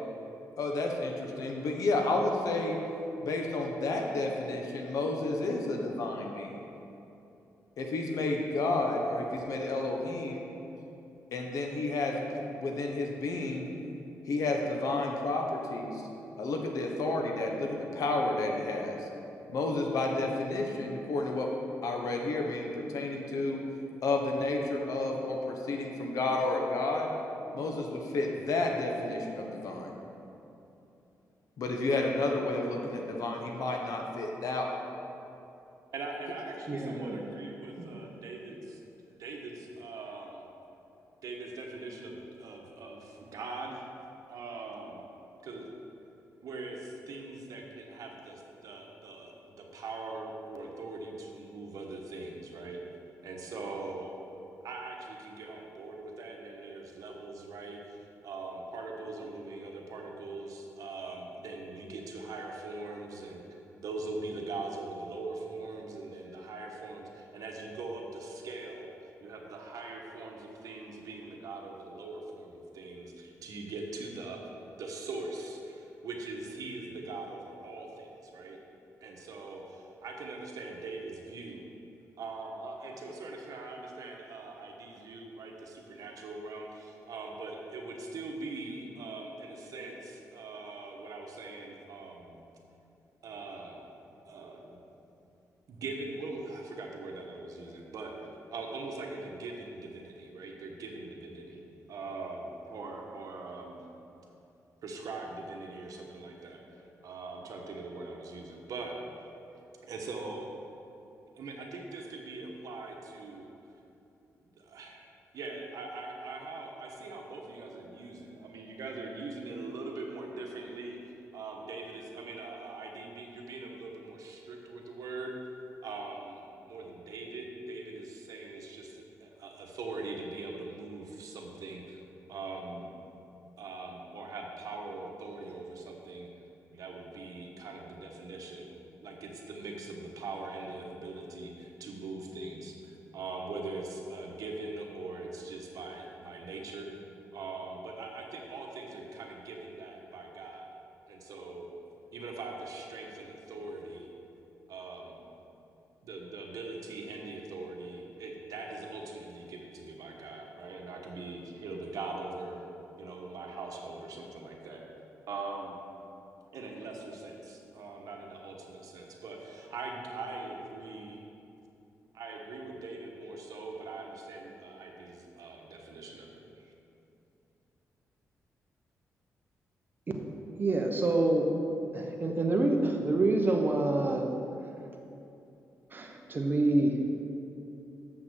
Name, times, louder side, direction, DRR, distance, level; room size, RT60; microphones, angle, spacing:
voice 1, 0.6-2.8 3.2-6.5 7.8-10.4 11.3-12.1 12.5-13.6 14.3-16.0 16.4-19.1 19.5-21.5 21.8-23.6 24.0-27.1 27.5-29.9 31.6-34.6, left 2 dB, 75° left, 2 dB, 1.1 m, -31 dB
voice 2, 35.9-38.8 39.2-40.5 41.2-43.9 44.3-45.1 45.4-45.7 46.4-52.8 53.2-54.1 54.6-63.4 63.8-74.5 74.8-78.6 79.0-81.7 82.2-92.4 93.2-93.9 94.2-94.8 95.7-103.8 104.8-106.6 107.0-109.3 109.8-110.5 111.3-113.5 114.4-115.1 115.3-121.0 121.3-125.3 125.8-132.0 132.3-132.9 133.6-136.3 136.7-146.9 147.3-150.7 151.1-151.7 152.1-154.1 154.7-155.2 156.0-162.6 163.0-164.8 165.3-165.8 166.5-171.2 172.1-176.7, right 3 dB, 75° right, 1 dB, 1.2 m, -42 dB
voice 3, 36.7-37.3 37.8-38.1 180.6-181.5 181.9-184.3 185.9-187.0, right 2 dB, 35° right, 3 dB, 1.0 m, -27 dB
7.5 x 5.9 x 6.2 m, 2.8 s
cardioid pair, 85°, 6 cm